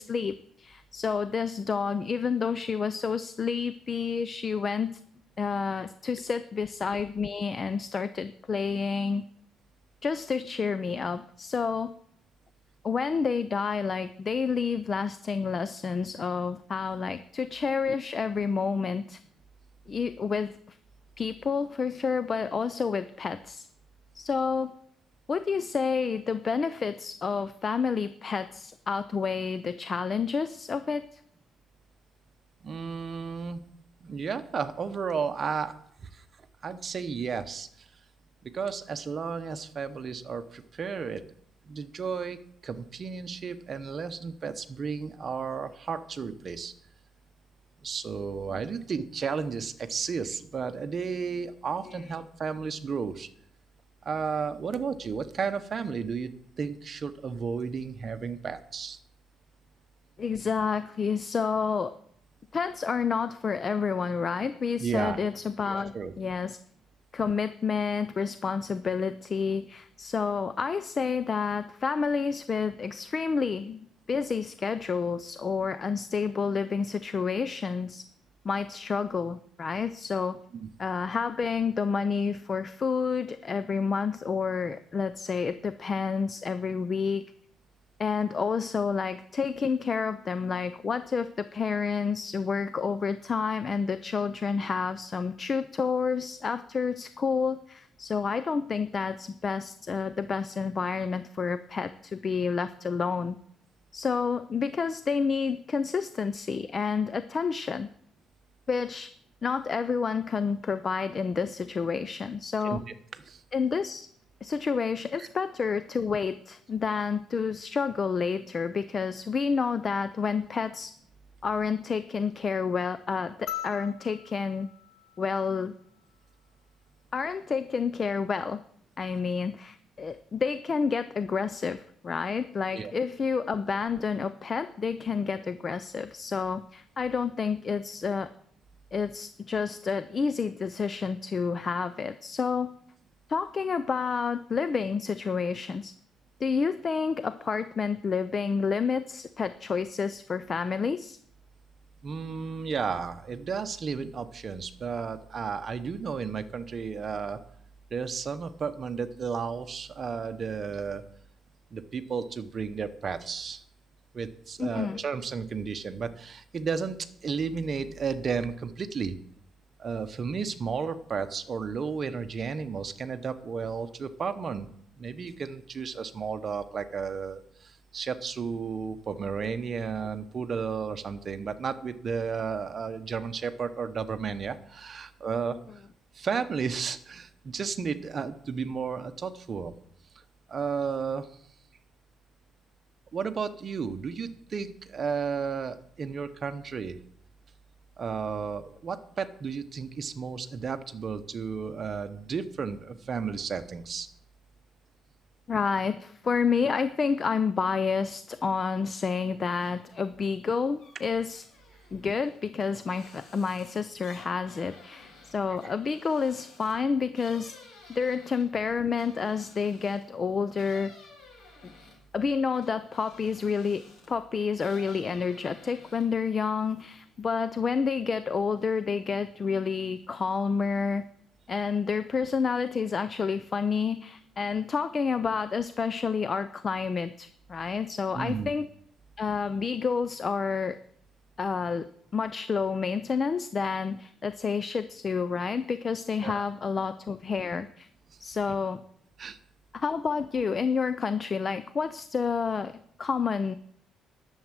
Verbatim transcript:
sleep. So this dog, even though she was so sleepy, she went uh, to sit beside me and started playing just to cheer me up. So when they die, like they leave lasting lessons of how like to cherish every moment y- with people for sure, but also with pets. So would you say the benefits of family pets outweigh the challenges of it? Mm, yeah, overall, I, I'd say yes. Because as long as families are prepared, the joy, companionship, and lesson pets bring are hard to replace. So I do think challenges exist, but they often help families grow. Uh, what about you? What kind of family do you think should avoiding having pets? Exactly. So pets are not for everyone, right? We said Yeah, it's about, true. yes, commitment, responsibility. So I say that families with extremely busy schedules or unstable living situations might struggle, right? So uh, having the money for food every month, or let's say it depends every week, and also like taking care of them, like what if the parents work overtime and the children have some tutors after school. So I don't think that's best uh, the best environment for a pet to be left alone, so because they need consistency and attention, which not everyone can provide in this situation. So Indeed. in this situation, it's better to wait than to struggle later, because we know that when pets aren't taken care well, uh, th- aren't taken well, aren't taken care well. I mean, eh, they can get aggressive, right? Like Yeah. if you abandon a pet, they can get aggressive. So I don't think it's uh, it's just an easy decision to have it. So talking about living situations, do you think apartment living limits pet choices for families? Mm, yeah, it does limit options, but uh, I do know in my country uh, there's some apartment that allows uh, the the people to bring their pets with uh, Mm-hmm. terms and condition, but it doesn't eliminate uh, them completely. Uh, for me, smaller pets or low energy animals can adapt well to apartment. Maybe you can choose a small dog like a Shih Tzu, Pomeranian, Poodle, or something, but not with the uh, German Shepherd or Doberman. Yeah, uh, families just need uh, to be more uh, thoughtful. Uh, what about you? Do you think uh, in your country, uh, what pet do you think is most adaptable to uh, different family settings? Right. For me, I think I'm biased on saying that a beagle is good because my f- my sister has it. So a beagle is fine because their temperament as they get older, we know that puppies really puppies are really energetic when they're young, but when they get older they get really calmer, and their personality is actually funny. And talking about especially our climate, right? So I Mhm. think uh, beagles are uh, much low maintenance than, let's say, shih tzu, right? Because they Yeah. have a lot of hair. So how about you in your country? Like, what's the common?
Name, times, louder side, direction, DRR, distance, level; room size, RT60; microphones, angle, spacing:
voice 1, 0.0-5.0 5.4-9.2 10.0-11.9 12.8-19.2 19.9-20.8 21.2-23.7 24.1-24.7 25.3-31.2 48.5-48.6 51.9-52.0 60.2-61.9 62.5-66.6 67.1-78.0 78.4-80.4 80.8-87.2 88.0-103.4 103.9-107.9 108.7-109.1 109.4-112.8 113.5-114.1 114.4-120.9 121.4-124.7 125.2-125.7 127.1-128.6 129.0-138.3 138.9-142.8 143.3-145.9 146.4-151.2 164.6-165.0 205.5-211.4 211.9-217.6 217.9-220.9 221.6-221.7 222.1-231.1 231.5-238.7 239.2-240.8 241.4-241.9 242.1-247.9 248.2-248.8 249.7-253.5, left 5 dB, 30° left, 13 dB, 0.4 m, -29 dB
voice 2, 32.6-33.7 34.0-35.7 36.0-36.2 36.6-37.9 38.4-41.2 41.7-46.7 47.8-53.3 54.0-56.3 56.6-59.0 64.8-65.2 65.9-66.1 80.5-80.7 112.6-112.8 113.1-113.4 115.2-115.3 132.7-132.9 152.0-157.4 157.9-161.0 161.7-163.6 164.1-169.2 169.8-174.7 175.0-185.6 186.1-189.7 190.5-191.3 193.1-197.0 198.0-204.1 215.6-215.7 217.9-218.0 238.1-238.5 246.2-246.5 249.2-249.4, right 6 dB, 35° right, 9 dB, 0.8 m, -33 dB
sound 1, 123.5-126.0 127.6-127.7, left 11 dB, 55° left, 1.1 m, -41 dB
sound 2, 209.5-210.1 210.4-220.1 220.5-224.2 224.6-226.3 226.6-227.2, left 3 dB, 80° left, 5.1 m, -54 dB
11.0 x 7.2 x 7.4 m, 0.66 s
cardioid pair, 165°, 0 cm